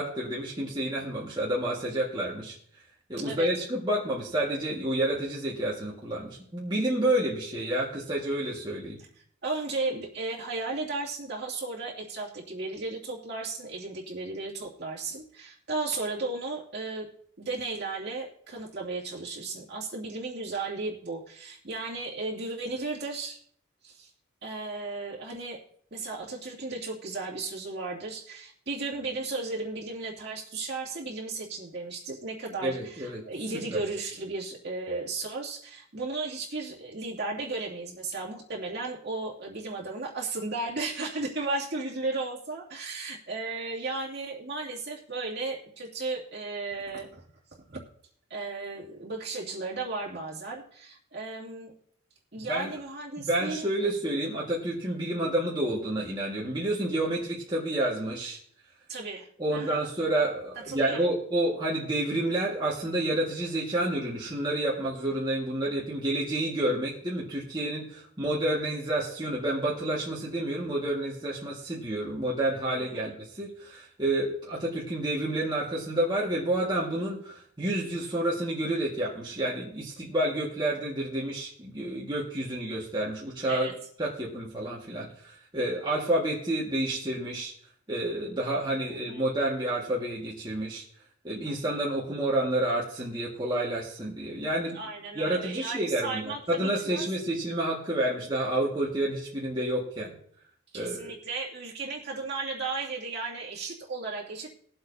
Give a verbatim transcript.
demiş, kimse inanmamış. Adamı asacaklarmış. E, uzaya evet. çıkıp bakmamış. Sadece o yaratıcı zekasını kullanmış. Bilim böyle bir şey ya. Kısaca öyle söyleyeyim. Önce e, hayal edersin, daha sonra etraftaki verileri toplarsın, elindeki verileri toplarsın. Daha sonra da onu e, deneylerle kanıtlamaya çalışırsın. Aslında bilimin güzelliği bu. Yani e, güvenilirdir. E, hani mesela Atatürk'ün de çok güzel bir sözü vardır. Bir gün benim sözlerim bilimle ters düşerse bilimi seçin demiştir. Ne kadar evet, evet, ileri süper. görüşlü bir e, söz. Bunu hiçbir liderde göremeyiz. Mesela muhtemelen o bilim adamına asın derdi. Yani başka birileri olsa. E, yani maalesef böyle kötü e, e, bakış açıları da var bazen. E, Yani ben, mühendisliğin... ben şöyle söyleyeyim, Atatürk'ün bilim adamı da olduğuna inanıyorum. Biliyorsun geometri kitabı yazmış. Tabii. Ondan sonra yani o, o hani devrimler aslında yaratıcı zekanın ürünü. Şunları yapmak zorundayım, bunları yapayım. Geleceği görmek, değil mi? Türkiye'nin modernizasyonu, ben batılaşması demiyorum, modernizasyonu diyorum. Modern hale gelmesi. Ee, Atatürk'ün devrimlerin arkasında var ve bu adam bunun yüz yıl sonrasını görerek yapmış. Yani istikbal göklerdedir demiş, gökyüzünü göstermiş, uçağı, evet. uçak yapın falan filan. E, alfabeti değiştirmiş, e, daha hani modern bir alfabeye geçirmiş. E, insanların okuma oranları artsın diye, kolaylaşsın diye. Yani aynen yaratıcı yani şeyler bunlar. Kadına seçme seçilme hakkı vermiş, daha Avrupa ülkelerin hiçbirinde yokken. Kesinlikle. Ee, Ülkenin kadınlarla daha ileri, yani eşit olarak, eşit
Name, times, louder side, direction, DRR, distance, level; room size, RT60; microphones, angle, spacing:
voice 1, 0.0-2.5 3.1-9.0 32.6-33.2 33.7-33.8 52.4-52.7 53.2-58.4 59.4-83.7 84.0-87.5 87.9-90.8 91.2-94.8 95.1-100.1 100.7-101.1, right 1 dB, 20° right, -5 dB, 1.7 m, -29 dB
voice 2, 3.2-3.6 9.4-17.1 17.4-23.4 23.8-24.1 24.4-25.6 25.9-47.2 47.5-47.8 48.3-51.7 52.3-53.9 58.9-59.8 60.7-61.1 72.9-73.1 83.5-83.7 89.1-89.2 91.4-91.7 94.7-97.1 100.7-104.6, right 3 dB, 50° right, -4 dB, 2.4 m, -35 dB
21.0 x 7.8 x 2.7 m, 0.63 s
head